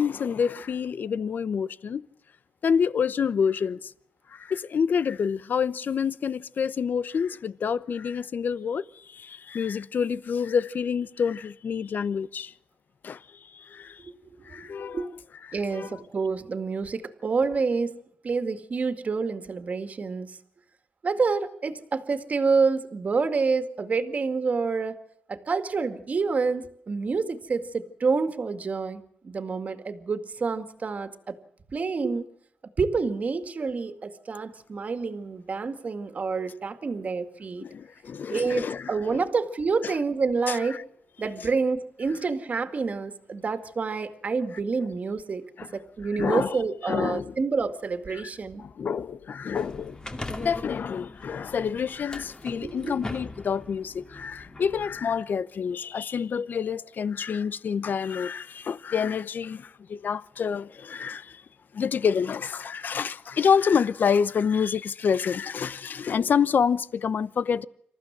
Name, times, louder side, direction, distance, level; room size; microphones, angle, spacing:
voice 1, 0.0-2.0 2.6-3.9 4.3-12.5 13.0-14.0 14.5-15.0 15.7-16.0 37.6-39.2 39.8-39.9 40.5-40.8 45.6-45.7 46.2-46.6 46.8-47.3 48.1-48.2 48.6-50.0 50.4-61.4 61.7-67.7, left 6 dB, 60° left, 0.9 m, -28 dB
voice 2, 14.5-15.1 15.5-20.4 21.0-25.0 25.3-31.4 31.7-32.3 32.8-37.7 38.3-40.8 41.2-45.4 45.7-48.6 52.6-53.0, right 4 dB, 45° right, 2.1 m, -28 dB
sound 1, 49.6-55.2, left 2 dB, 25° left, 2.4 m, -40 dB
27.0 x 14.5 x 7.5 m
wide cardioid pair, 110°, 4 cm